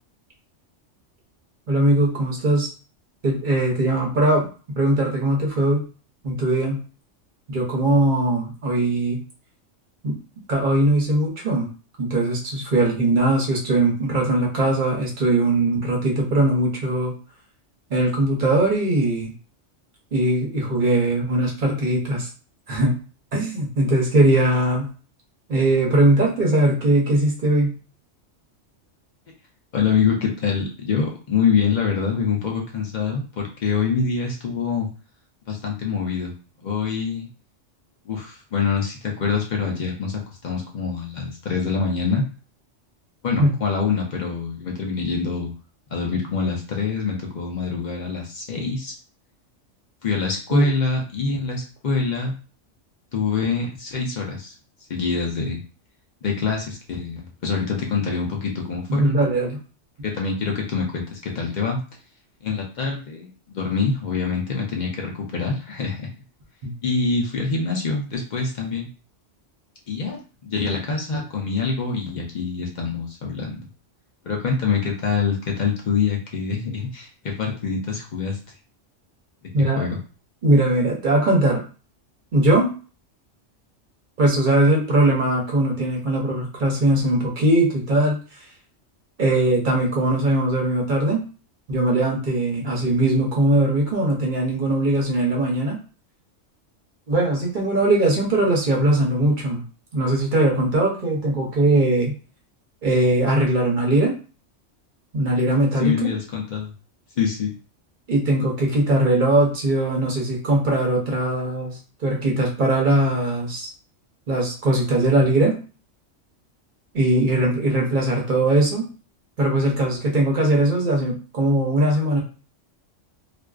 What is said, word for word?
Hola amigo, ¿cómo estás? Te, eh, te llamaba para preguntarte cómo te fue hoy en tu día. Yo como hoy, ca- hoy no hice mucho, entonces estu- fui al gimnasio, estuve un rato en la casa, estuve un ratito pero no mucho en el computador y, y, y jugué unas partiditas. Entonces quería eh, preguntarte, saber qué, qué hiciste hoy. Hola amigo, ¿qué tal? Yo muy bien, la verdad, vengo un poco cansado porque hoy mi día estuvo bastante movido. Hoy, uff, bueno, no sé si te acuerdas, pero ayer nos acostamos como a las tres de la mañana. Bueno, como a la una, pero yo me terminé yendo a dormir como a las tres. Me tocó madrugar a las seis. Fui a la Uh, escuela y en la escuela tuve seis horas seguidas de, de clases que pues ahorita te contaré un poquito cómo fueron. Dale, dale. Que también quiero que tú me cuentes qué tal te va. En la tarde dormí, obviamente, me tenía que recuperar. Y fui al gimnasio después también. Y ya, llegué a la casa, comí algo y aquí estamos hablando. Pero cuéntame qué tal, qué tal tu día, qué, qué partiditas jugaste, de qué Mira, juego. mira, mira, te voy a contar. Yo. Pues tú sabes el problema que uno tiene con la procrastinación un poquito y tal. Eh, también como nos habíamos dormido tarde, yo me levanté así mismo como me dormí, como no tenía ninguna obligación en la mañana. Bueno, sí tengo una obligación, pero la estoy aplazando mucho. No sé si te había contado que tengo que eh, arreglar una lira, una lira Sí me metálica, habías contado. Sí, sí. y tengo que quitarle el óxido, no sé si comprar otras tuerquitas para las, las cositas de la lira. y, y re- y reemplazar todo eso. Pero pues el caso es que tengo que hacer eso desde hace como una semana.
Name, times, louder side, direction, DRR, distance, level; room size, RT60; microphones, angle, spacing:
voice 1, 1.7-2.7 3.2-4.5 4.8-5.8 6.2-6.8 7.5-9.2 10.0-10.2 10.5-11.7 12.0-17.1 17.9-19.3 20.1-22.3 22.7-23.0 23.3-24.9 25.5-27.8 43.4-43.5 50.5-50.7 58.9-59.6 66.6-66.7 79.5-79.9 80.4-81.6 82.3-82.7 84.2-88.2 89.2-91.2 91.7-95.8 97.1-99.6 99.9-102.1 102.8-104.1 105.1-106.1 108.1-113.7 114.3-115.6 116.9-118.9 119.4-122.2, right 1 dB, 50° right, -2 dB, 0.7 m, -20 dB
voice 2, 29.7-34.9 35.5-36.3 36.6-37.3 38.1-42.2 43.2-45.5 45.9-48.9 50.0-52.3 53.1-54.5 54.9-55.6 56.2-59.2 60.0-61.8 62.4-66.1 66.8-68.9 69.9-73.6 74.3-78.4 79.6-80.0 105.8-106.7 107.2-107.5, left 5 dB, 55° left, 0 dB, 0.5 m, -25 dB
2.4 x 2.2 x 2.3 m, 0.36 s
omnidirectional pair, 1.3 m